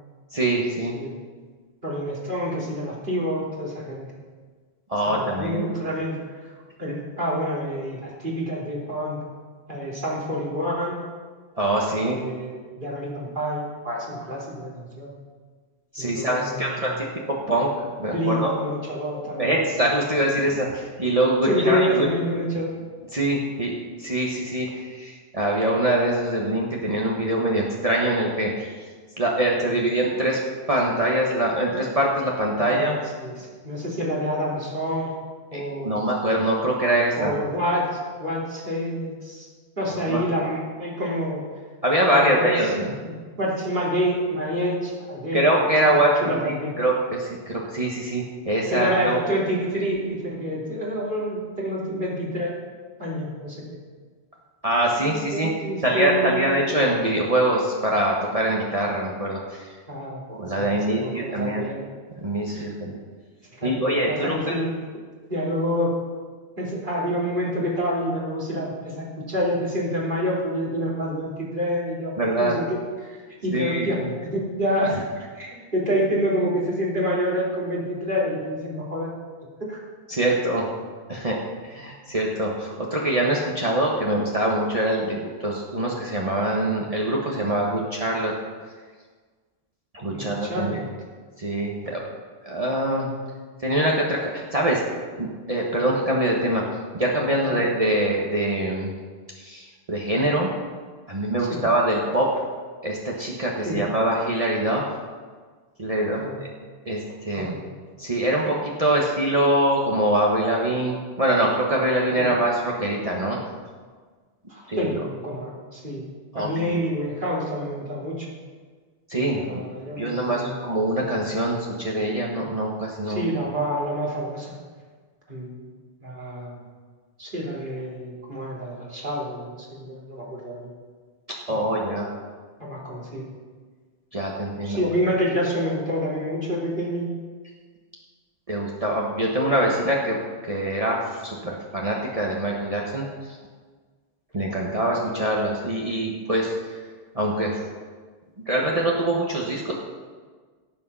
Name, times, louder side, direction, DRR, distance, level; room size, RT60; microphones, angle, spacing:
voice 1, 0.3-0.9 4.9-5.7 11.6-12.2 15.9-17.7 18.0-18.5 19.1-22.1 23.1-28.9 29.2-30.4 30.7-32.9 35.5-37.3 40.1-40.2 41.8-42.9 45.3-49.2 54.6-55.5 55.8-59.7 60.3-61.7 62.2-63.0 63.6-64.6 72.2-72.6 73.5-74.2 80.1-80.6 81.1-81.4 81.6-88.3 89.9-90.8 91.4-92.0 92.4-93.1 93.6-94.8 95.2-96.6 96.9-98.9 99.4-100.5 101.1-102.3 102.8-104.9 105.8-106.5 106.8-107.5 108.0-113.4 114.7-114.9 116.3-116.7 119.1-119.4 120.0-123.2 131.5-132.1 134.1-134.8 138.5-143.1 144.3-146.8 147.1-147.6 148.5-149.7, right 1 dB, 35° right, -3 dB, 1.4 m, -24 dB
voice 2, 1.8-4.1 5.0-9.2 9.7-11.0 12.0-15.1 16.0-17.1 18.1-19.6 21.4-22.8 32.6-35.2 35.5-36.0 37.1-39.5 39.8-41.4 42.1-42.7 43.0-45.5 46.0-46.7 48.7-52.6 53.0-53.8 55.0-56.6 59.9-60.2 60.6-61.8 62.5-62.7 63.6-65.0 65.3-66.0 66.6-74.0 74.3-79.1 79.6-79.8 90.1-90.9 97.4-97.6 101.4-101.6 103.6-103.8 106.1-106.4 107.3-107.6 112.2-112.3 114.5-116.0 116.3-118.3 119.4-120.7 123.0-124.5 125.3-125.7 126.0-126.6 127.2-130.7 131.5-131.8 132.6-133.3 134.6-137.1, equal, 50° right, -5 dB, 3.4 m, -28 dB
17.0 x 7.7 x 5.6 m, 1.5 s
omnidirectional pair, 1.1 m